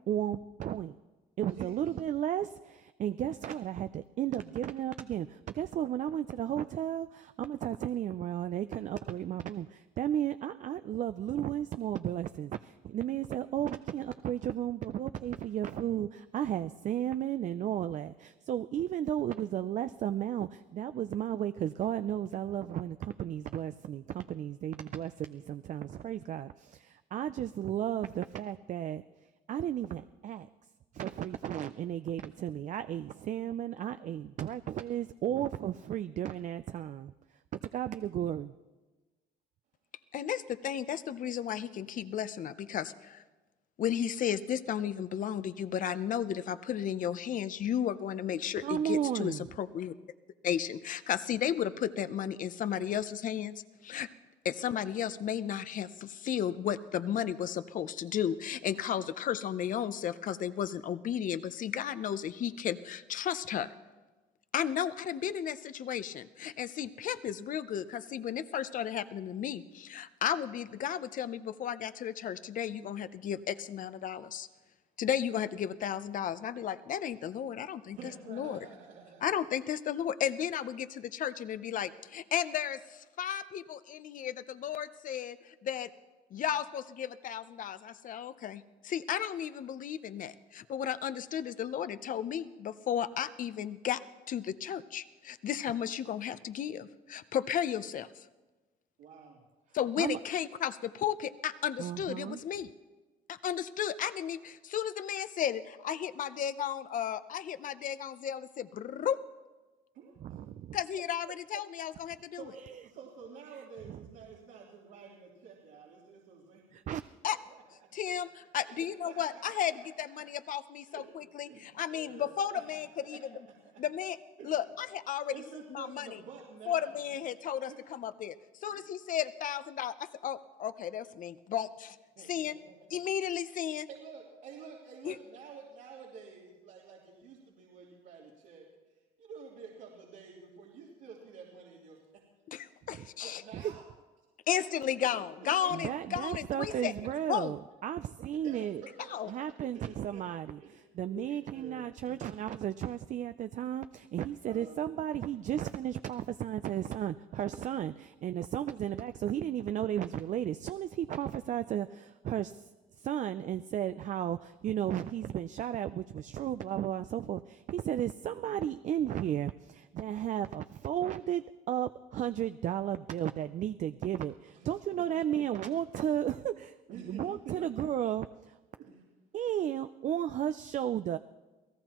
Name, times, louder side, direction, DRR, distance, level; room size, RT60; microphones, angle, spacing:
voice 1, 0.1-1.0 1.4-29.0 29.5-30.5 30.9-37.1 37.5-38.5 48.6-49.5 100.0-100.2 101.8-102.4 110.2-110.8 112.7-112.8 113.9-114.0 116.7-117.0 142.9-143.1 143.5-143.7 145.7-148.8 149.3-162.7 163.0-178.6 179.3-181.2, right 10 dB, 45° right, 12 dB, 0.4 m, -34 dB
voice 2, 40.1-43.2 43.8-49.9 50.4-54.1 54.4-63.7 64.5-74.5 75.0-78.0 78.3-78.6 79.2-85.9 86.3-94.0 94.3-98.2 99.7-102.7 103.3-109.2 110.7-112.4 117.2-117.4 117.9-123.2 123.8-124.2 124.4-125.3 125.7-126.1 126.7-128.4 128.6-132.0 132.3-132.6 132.9-133.9 135.0-135.1 142.5-143.4 144.5-146.9 147.3-147.5 149.1-149.3 151.2-151.3, left 9 dB, 50° left, 13 dB, 0.8 m, -34 dB
voice 3, 77.9-79.3 99.0-99.4 109.9-110.7 112.4-116.7 117.2-118.0 118.7-119.7 120.0-120.2 120.9-122.7 123.0-123.8 124.4-124.5 125.3-127.2 127.7-127.8 128.6-128.8 132.1-133.0 133.9-138.7 139.2-142.2 142.6-142.7 143.2-143.8 145.0-145.1 145.4-146.0 148.3-148.7 149.0-149.1 149.7-150.2 150.5-150.8 151.5-152.1 154.4-154.8 174.5-174.7 175.0-175.1 176.9-177.5 178.8-179.0, right 6 dB, 90° right, -6 dB, 3.5 m, -50 dB
28.0 x 17.0 x 3.0 m, 1.2 s
cardioid pair, 110°, 17 cm